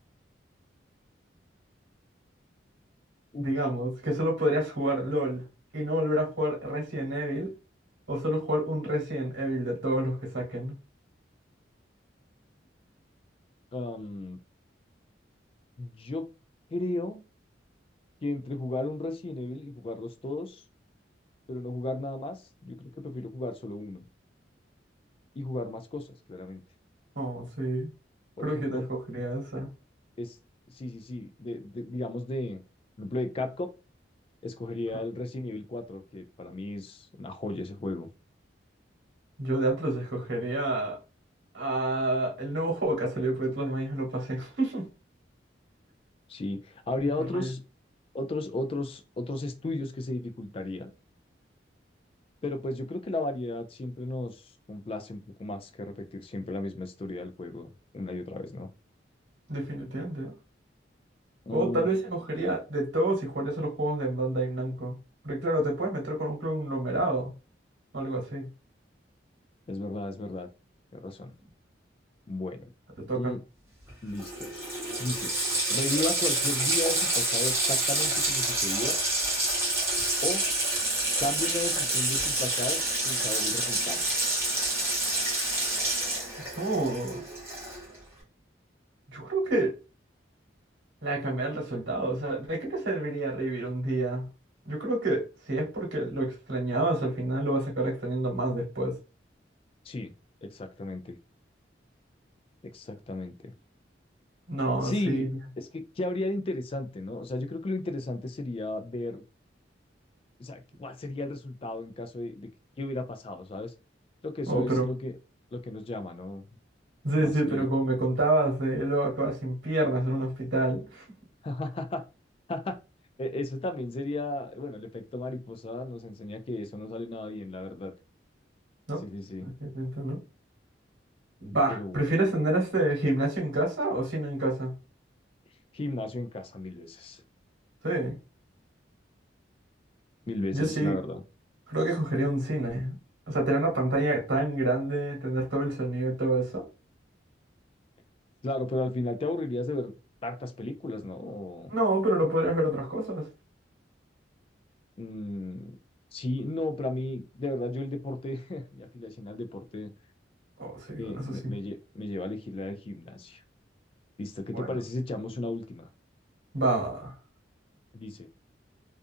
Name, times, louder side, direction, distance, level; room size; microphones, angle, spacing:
voice 1, 3.4-5.4 5.7-7.5 8.1-10.7 27.1-27.9 28.4-29.7 39.4-41.0 41.5-44.8 47.2-47.5 59.5-60.3 61.5-64.9 65.2-67.3 67.9-68.5 73.0-73.3 86.5-87.2 89.1-89.7 91.0-94.3 94.6-95.2 95.5-98.9 104.5-105.3 114.5-114.9 117.0-121.0 128.9-129.0 129.4-130.2 131.4-134.7 137.8-138.2 140.5-141.0 141.7-143.0 143.3-146.6 151.7-153.3 160.6-161.5 164.5-164.8 166.5-167.1, right 1 dB, 85° right, 1.1 m, -28 dB
voice 2, 13.7-14.4 15.8-16.3 16.7-17.2 18.2-20.6 21.5-24.0 25.4-26.6 28.4-28.8 30.2-30.4 30.7-32.6 33.0-33.7 34.4-38.1 46.3-47.6 48.1-50.9 52.4-58.7 61.5-61.9 69.7-70.5 70.9-71.3 72.3-72.7 73.1-73.4 74.0-74.7 75.0-75.3 75.7-79.0 80.2-80.4 81.2-84.1 99.9-100.1 100.4-101.2 102.6-103.5 104.8-105.3 105.6-109.2 110.4-112.5 112.8-113.7 114.2-115.2 115.5-116.4 117.2-117.7 121.4-122.0 122.5-122.8 123.2-127.9 129.0-129.5 131.7-132.1 135.7-137.2 140.3-141.2 148.4-149.9 150.2-151.7 155.0-155.8 156.1-159.9 161.0-163.4 164.2-165.9 167.9-168.3, left 2 dB, 30° left, 0.3 m, -34 dB
Water tap faucet, 73.9-74.0 74.2-88.0, right 2 dB, 15° right, 0.9 m, -28 dB
2.4 x 2.4 x 2.5 m
head